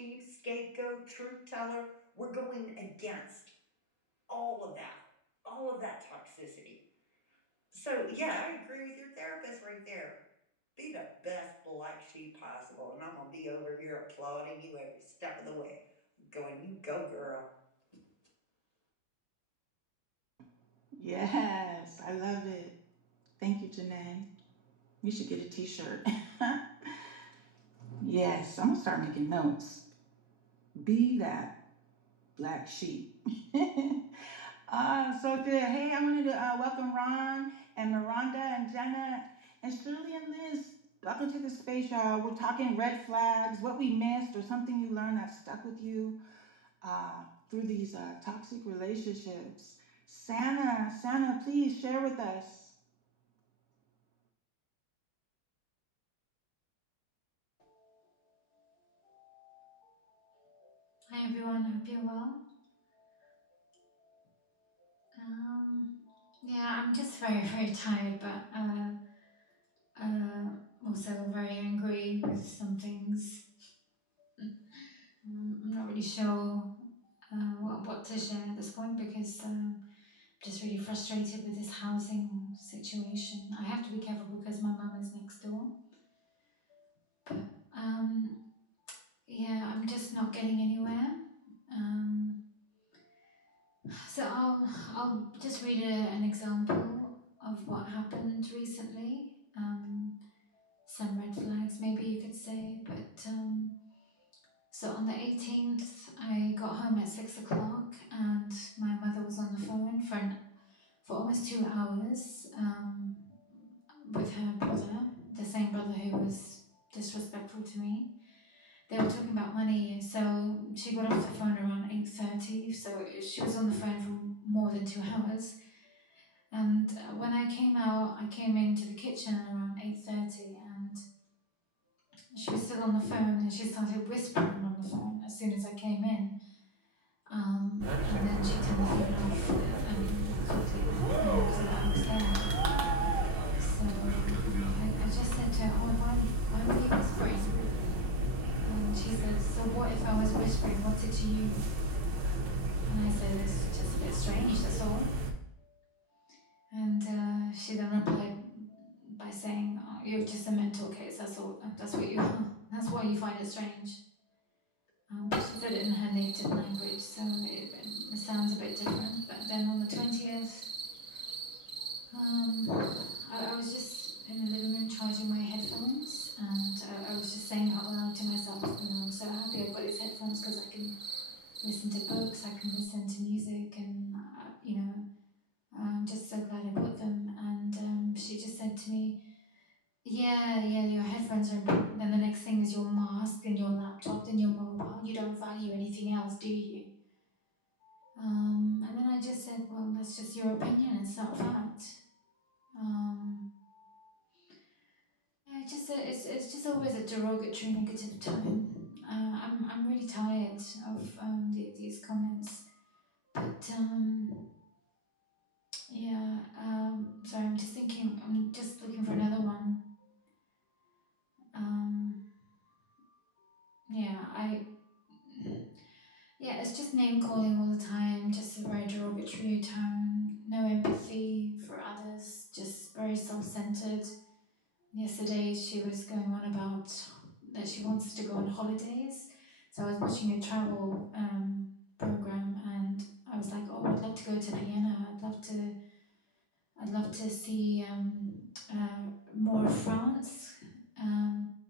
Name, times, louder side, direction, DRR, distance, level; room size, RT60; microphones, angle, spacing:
voice 1, 0.0-3.4 4.3-5.0 5.4-6.8 7.7-10.1 10.8-14.9 15.2-15.8 16.3-17.5, equal, 20° left, -5 dB, 1.7 m, -41 dB
voice 2, 21.0-22.7 23.4-24.3 25.0-27.5 27.8-29.8 30.7-31.5 32.4-40.7 41.0-49.7 50.1-52.7, right 5 dB, 85° right, 3 dB, 0.7 m, -34 dB
voice 3, 59.0-59.9 60.5-60.7 61.1-62.4 65.1-65.9 66.4-69.0 69.9-73.7 74.4-74.5 74.7-76.7 77.3-79.8 80.1-85.7 86.7-86.8 87.3-87.4 87.7-88.4 89.3-91.2 91.7-92.3 93.2-93.3 93.8-97.1 97.4-99.3 99.5-100.1 100.9-103.7 104.7-110.3 111.1-113.1 113.5-116.6 116.9-118.0 118.3-126.2 126.5-130.9 132.3-136.3 137.3-142.4 143.5-147.5 148.6-151.6 152.9-155.1 156.7-158.6 159.0-164.0 165.1-170.6 172.1-181.3 181.6-185.0 185.7-189.2 190.0-196.9 197.8-202.0 202.7-203.4 203.8-204.1 205.5-212.6 213.3-214.4 215.9-219.8 221.5-222.2 223.9-224.6 225.2-234.1 234.9-241.7 242.0-243.0 243.3-245.7 246.8-248.4 248.7-250.7 251.0-251.4, equal, 85° left, -6 dB, 2.9 m, -35 dB
sound 1, 137.8-155.3, right 1 dB, 70° right, 1.4 m, -31 dB
sound 2, 165.3-182.8, right 5 dB, 55° right, 1.0 m, -42 dB
6.9 x 5.4 x 2.6 m, 0.72 s
omnidirectional pair, 2.2 m